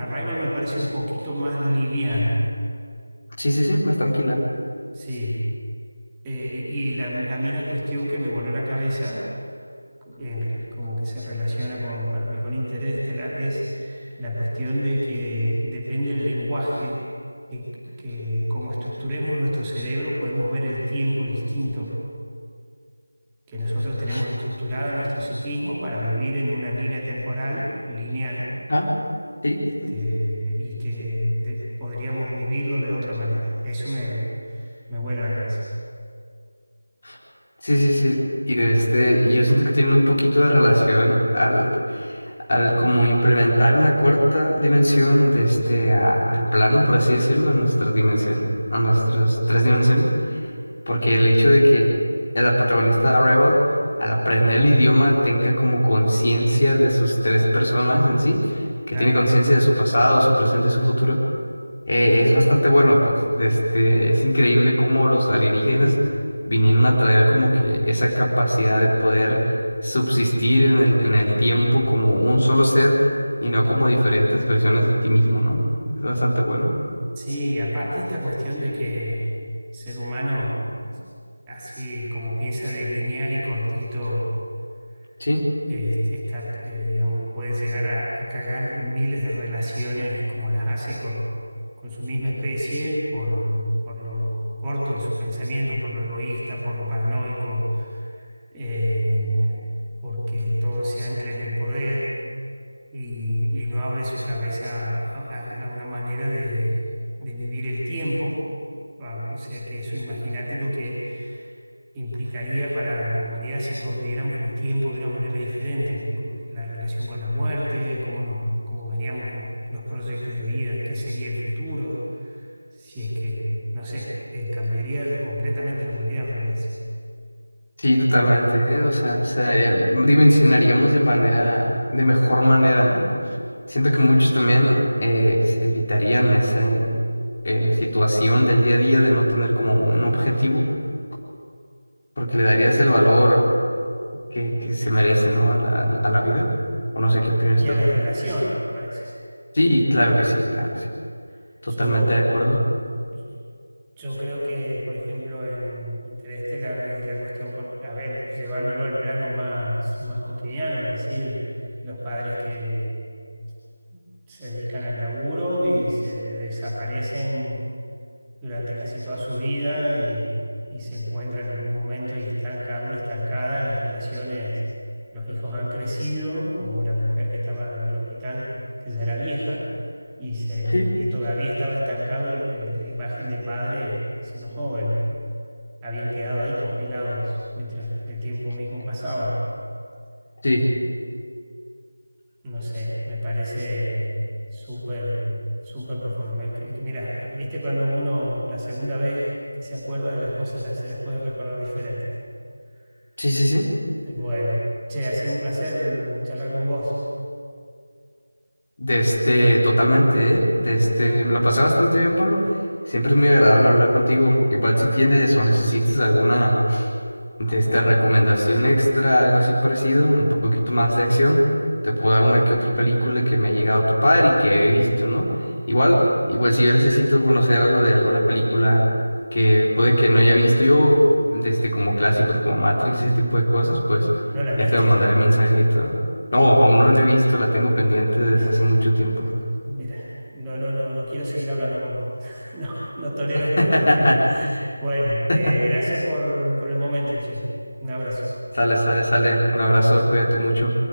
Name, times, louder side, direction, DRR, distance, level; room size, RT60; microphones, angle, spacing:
voice 1, 0.0-2.5 4.9-5.4 6.2-9.3 10.1-17.0 17.5-21.9 23.5-28.5 29.9-35.6 58.9-59.2 77.2-79.3 79.7-81.0 81.5-84.3 85.7-91.3 91.8-98.1 98.5-99.7 100.0-102.2 102.9-106.8 107.2-108.4 109.0-111.4 111.9-122.4 122.7-126.7 147.6-149.2 151.7-152.3 153.1-153.2 154.0-161.5 161.8-163.1 163.9-164.0 164.3-167.6 168.4-170.4 170.7-174.6 175.1-178.5 178.8-179.7 180.2-185.1 185.8-189.4 192.4-202.1 204.0-204.6 204.9-207.0 234.3-235.0 238.3-238.6 239.2-239.3 239.6-244.5 244.8-247.5 247.8-248.3, equal, 10° right, -9 dB, 2.4 m, -27 dB
voice 2, 3.4-4.4 24.1-24.2 28.7-28.9 29.4-29.9 37.0-37.2 37.6-38.2 38.5-42.1 42.5-48.4 48.7-50.4 50.9-51.9 52.3-53.6 54.0-61.2 61.9-66.0 66.5-69.5 69.8-72.9 73.4-75.6 75.9-76.7 85.2-85.4 127.8-133.4 133.7-136.9 137.4-140.7 142.2-143.4 144.3-146.5 146.9-147.8 149.5-150.9 151.6-152.6 180.7-180.9 190.4-190.7 203.2-203.7 208.8-212.5 212.9-216.9 217.4-221.5 221.8-225.3 225.7-228.9 229.3-231.0 231.3-234.1 234.6-236.0 236.3-239.3 243.6-244.2 245.3-245.4 248.5-250.7, equal, 35° left, -3 dB, 4.0 m, -18 dB
23.0 x 13.5 x 9.6 m, 2.2 s
figure-of-eight pair, 170°, 0 cm